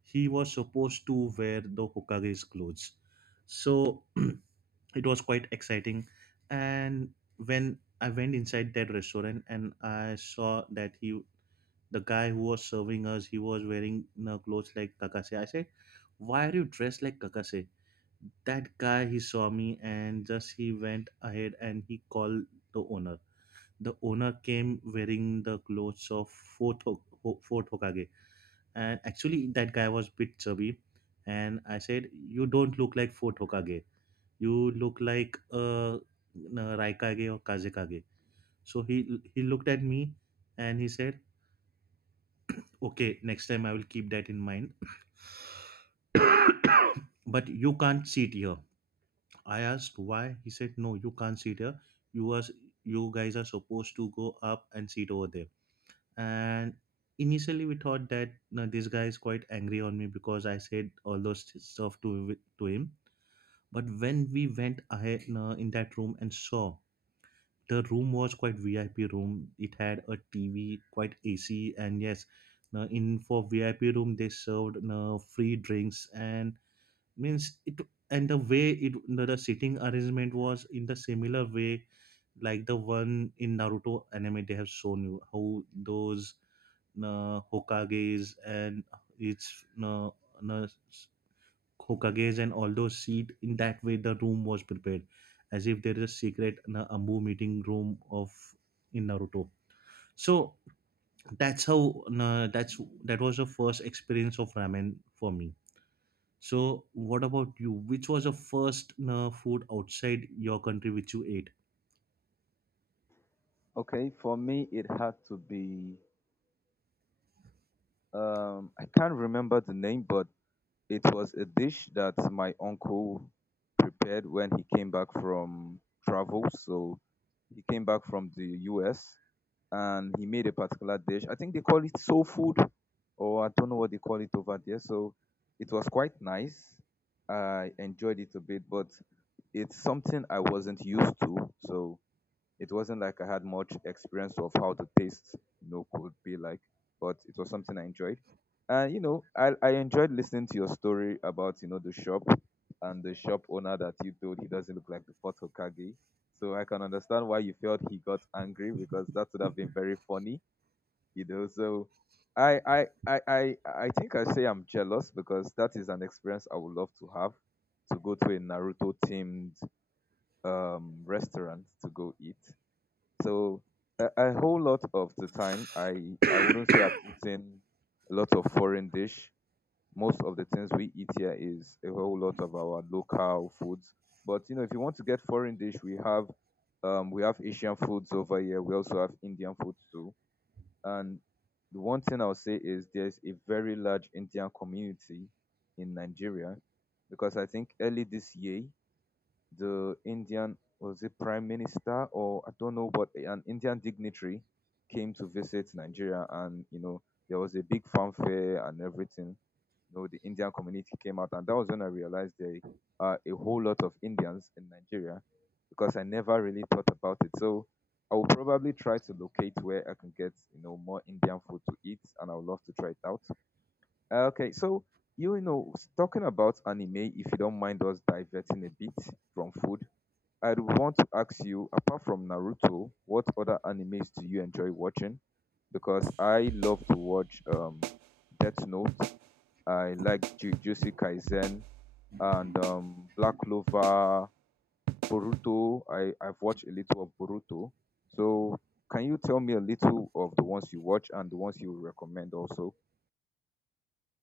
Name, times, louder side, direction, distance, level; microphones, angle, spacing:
voice 1, 0.1-2.9 3.5-4.4 4.9-6.1 6.5-7.1 7.4-11.2 11.9-17.7 18.5-22.5 22.7-23.2 23.5-27.0 27.2-28.1 28.8-30.8 31.3-33.8 34.4-36.0 36.3-38.0 38.7-40.1 40.6-41.2 42.5-45.8 46.1-48.6 49.5-51.8 52.1-52.6 52.9-55.5 56.2-56.7 57.2-62.9 63.7-66.8 67.7-72.2 72.7-76.5 77.2-81.8 82.4-86.3 87.0-88.8 89.2-91.0 91.9-95.0 95.5-98.3 98.9-99.5 99.9-100.5 101.3-105.5 106.4-111.5 158.7-159.2 159.4-159.7 175.4-175.9 176.2-177.0 212.6-212.7 242.1-242.6, right 5 dB, 30° right, 3.7 m, -32 dB
voice 2, 113.8-116.0 118.1-120.3 120.9-123.3 123.8-125.8 126.0-127.0 127.7-129.2 129.7-132.7 133.2-135.1 135.6-136.7 137.3-139.0 139.5-142.0 142.7-145.4 145.6-146.6 147.0-148.2 148.7-152.4 152.8-155.9 156.4-160.4 161.2-161.9 162.4-167.3 167.9-169.7 170.4-172.5 173.2-173.6 174.0-176.9 177.2-177.6 178.1-179.3 180.0-183.9 184.3-186.3 186.8-190.1 190.8-191.2 191.7-195.3 195.8-196.6 197.2-198.7 199.6-200.6 200.8-204.4 204.9-207.0 207.3-209.3 209.9-212.6 213.0-215.2 215.8-217.6 218.1-220.3 220.6-223.3 224.1-224.8 225.2-229.8 230.4-235.2 235.8-237.9 238.4-239.1 239.7-241.6 242.2-244.3 245.1-247.7 248.1-248.6 248.9-252.7, left 2 dB, 10° left, 0.7 m, -32 dB
sound 1, 236.0-236.2 236.5-237.2 237.5-238.0 238.4-238.6 238.9-239.2 240.1-241.0 241.3-242.0 242.3-242.8 243.2-243.4 243.7-244.0 244.9-245.5, right 19 dB, 65° right, 3.8 m, -34 dB
hypercardioid pair, 55°, 30 cm